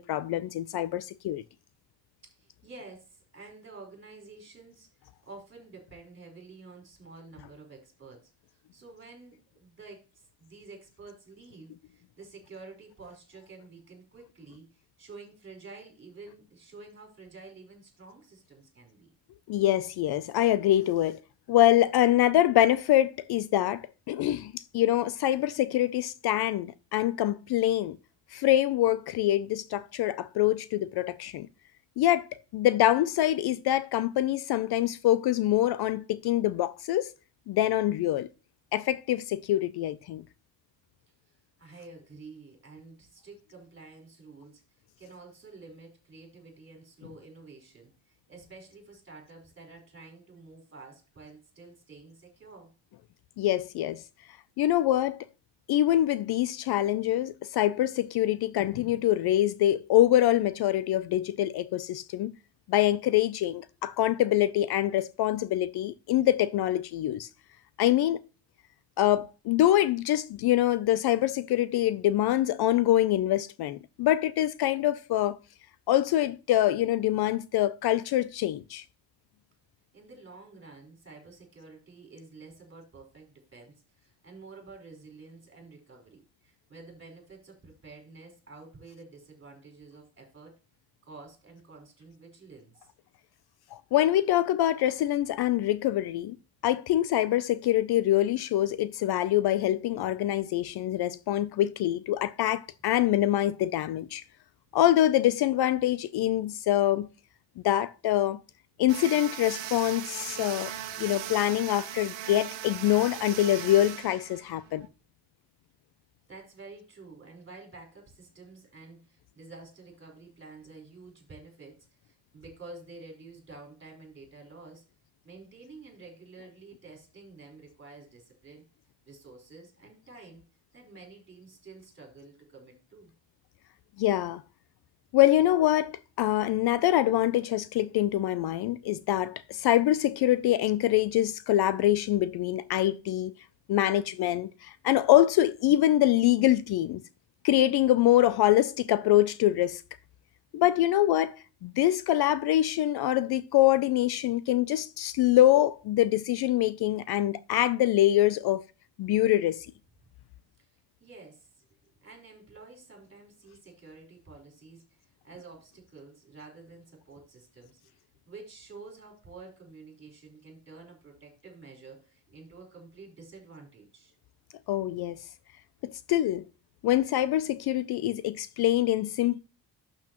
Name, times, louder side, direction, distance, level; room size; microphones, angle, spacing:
voice 1, 0.0-1.4 19.5-21.2 21.5-28.0 28.3-31.5 32.0-32.3 32.5-37.1 37.5-38.3 38.7-40.2 53.4-54.0 54.6-55.2 55.7-62.3 62.7-67.3 67.8-68.2 69.0-75.4 75.9-78.8 93.7-96.4 96.6-104.2 104.7-107.1 107.6-108.4 108.8-110.7 111.0-114.9 134.0-134.4 135.1-143.3 143.7-147.0 147.4-149.8 150.5-151.4 151.6-158.6 159.0-159.7 174.7-175.2 175.8-176.5 176.8-179.4, left 13 dB, 60° left, 0.5 m, -25 dB
voice 2, 2.4-4.9 5.2-14.7 15.0-19.1 41.3-44.6 45.0-52.7 79.9-90.6 91.0-92.9 116.3-124.8 125.2-128.6 129.1-130.4 130.7-133.1 160.6-160.7 161.0-161.5 162.0-167.9 168.3-174.1, right 3 dB, 25° right, 4.6 m, -50 dB
sound 1, 108.9-114.9, right 11 dB, 75° right, 1.3 m, -39 dB
12.0 x 6.3 x 3.0 m
cardioid pair, 150°, 44 cm